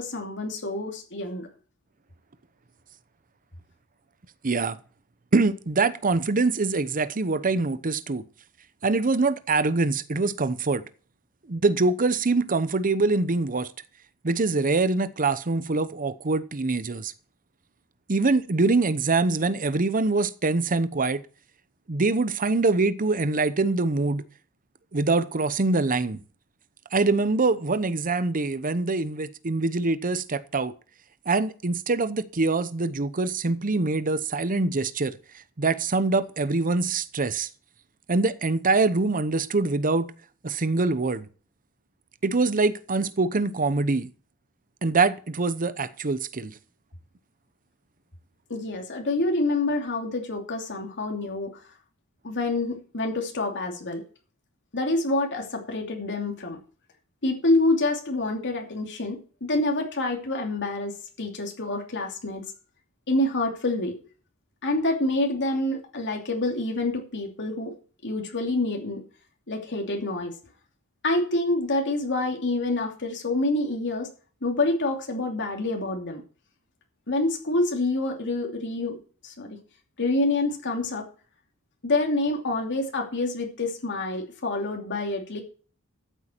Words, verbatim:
someone so young. Yeah, that confidence is exactly what I noticed too. And it was not arrogance, it was comfort. The Joker seemed comfortable in being watched, which is rare in a classroom full of awkward teenagers. Even during exams, when everyone was tense and quiet, they would find a way to enlighten the mood without crossing the line. I remember one exam day when the invi- invigilator stepped out, and instead of the chaos, the Joker simply made a silent gesture that summed up everyone's stress, and the entire room understood without a single word. It was like unspoken comedy, and that it was the actual skill. Yes, uh, do you remember how the Joker somehow knew when when to stop as well? That is what uh, separated them from people who just wanted attention. They never tried to embarrass teachers to or classmates in a hurtful way, and that made them likable even to people who usually need, like hated noise. I think that is why even after so many years, nobody talks about badly about them. When schools reu- re- reu- sorry reunions comes up, their name always appears with a smile followed by at least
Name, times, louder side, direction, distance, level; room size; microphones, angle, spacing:
voice 1, 0.0-1.5 48.5-51.6 52.2-54.0 54.7-56.6 57.2-62.4 63.1-64.0 64.6-67.7 68.0-69.0 69.5-70.3 71.0-74.1 74.4-76.2 77.1-79.6 80.0-81.1 81.8-85.4, left 2 dB, 55° left, 2.7 m, -27 dB
voice 2, 4.4-4.8 5.3-8.2 8.8-10.8 11.5-13.7 14.2-17.1 18.1-21.2 21.9-24.2 24.9-26.2 26.9-30.7 31.3-35.2 35.6-37.5 38.1-40.1 40.4-41.3 42.2-44.1 44.8-46.5, right 3 dB, 40° right, 0.8 m, -24 dB
14.0 x 8.3 x 4.5 m
head